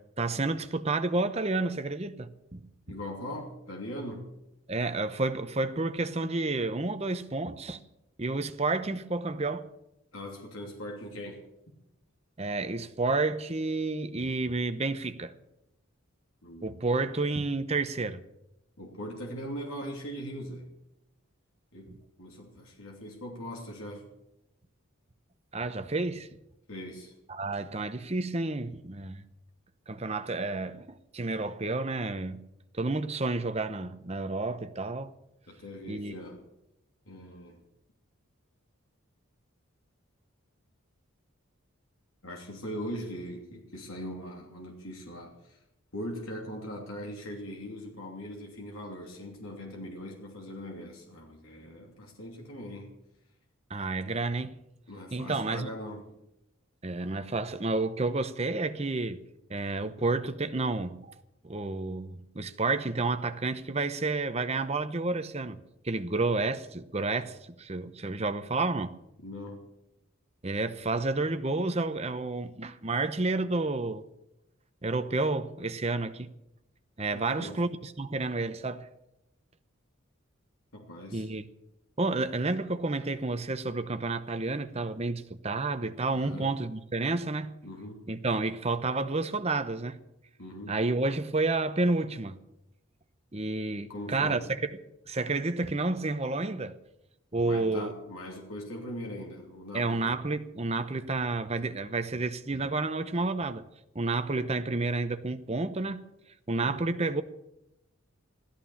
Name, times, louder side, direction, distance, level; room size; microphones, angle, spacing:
voice 1, 0.2-2.7 4.7-7.8 8.2-9.7 12.4-15.3 16.6-18.2 21.9-22.0 25.5-26.3 27.3-29.2 29.9-32.4 32.7-35.1 35.9-36.1 53.7-54.6 55.1-55.7 56.8-59.2 59.5-61.1 61.4-65.6 65.8-69.0 70.4-74.0 74.8-76.3 77.0-78.9 81.1-81.4 82.0-87.5 88.1-90.0 90.7-92.4 93.3-94.7 95.1-96.8 97.3-97.9 99.7-103.6 103.9-106.1 106.5-107.2, right 3 dB, 30° right, 0.8 m, -30 dB
voice 2, 2.9-4.3 10.1-11.4 16.4-16.7 18.8-20.7 21.7-24.1 26.7-27.1 35.5-36.4 37.1-37.6 42.2-45.6 45.9-52.9 54.9-56.1 69.2-69.7 77.1-77.6 80.7-81.3 86.1-86.6 87.6-88.1 90.4-90.8 93.9-94.5 97.4-100.0 106.6-106.8, equal, 75° left, 2.9 m, -40 dB
14.5 x 13.0 x 7.2 m
head